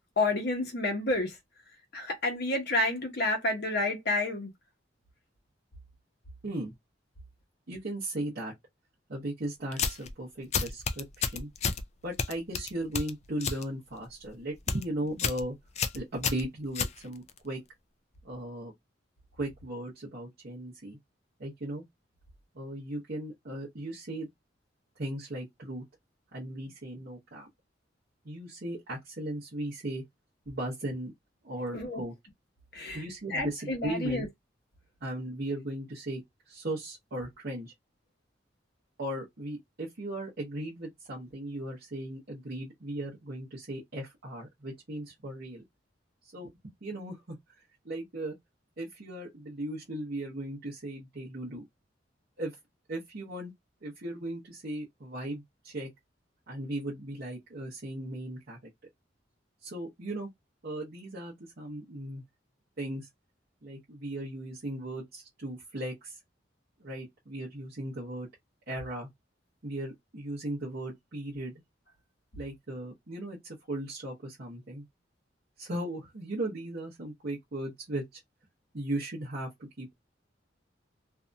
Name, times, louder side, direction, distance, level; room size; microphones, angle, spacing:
voice 1, 0.2-1.4 1.9-4.5 31.7-32.0 32.7-33.0 33.3-34.3, left 2 dB, 60° left, 1.0 m, -29 dB
voice 2, 6.4-6.7 7.7-8.5 9.1-11.5 12.0-15.6 15.9-17.6 18.2-18.7 19.4-21.0 21.4-21.8 22.5-24.3 25.0-25.8 26.3-27.5 28.2-30.0 30.5-31.1 31.4-32.1 32.9-34.3 35.0-37.7 39.0-45.6 46.2-46.5 46.8-47.4 47.8-48.4 48.8-51.6 52.4-52.5 52.9-53.5 53.8-55.9 56.5-58.6 59.6-60.3 60.6-62.2 62.8-63.1 63.6-66.2 66.8-68.3 68.7-69.1 69.6-71.5 72.3-74.8 75.6-78.2 78.7-79.9, right 1 dB, 55° right, 0.9 m, -37 dB
sound 1, 9.7-10.1 10.5-11.8 12.2-13.6 14.0-14.3 14.6-14.8 15.2-15.4 15.8-17.4, left 6 dB, 35° left, 0.3 m, -31 dB
2.7 x 2.5 x 2.2 m
head